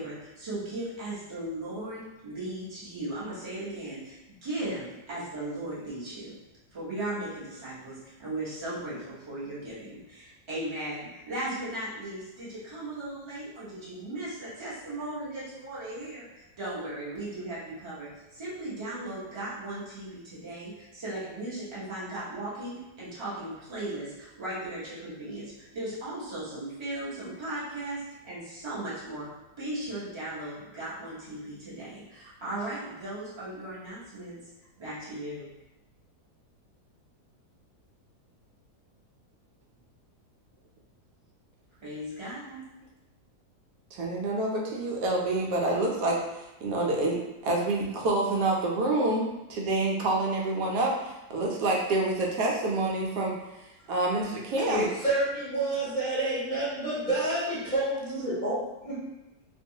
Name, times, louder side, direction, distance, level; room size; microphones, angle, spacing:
voice 1, 0.0-6.3 6.7-29.3 29.6-34.4 34.8-35.5 41.8-42.7, right 1 dB, 30° right, 0.6 m, -37 dB
voice 2, 43.9-54.9, right 2 dB, 90° right, 1.2 m, -28 dB
voice 3, 54.7-59.0, right 1 dB, 40° left, 0.6 m, -29 dB
2.7 x 2.3 x 2.7 m
omnidirectional pair, 1.7 m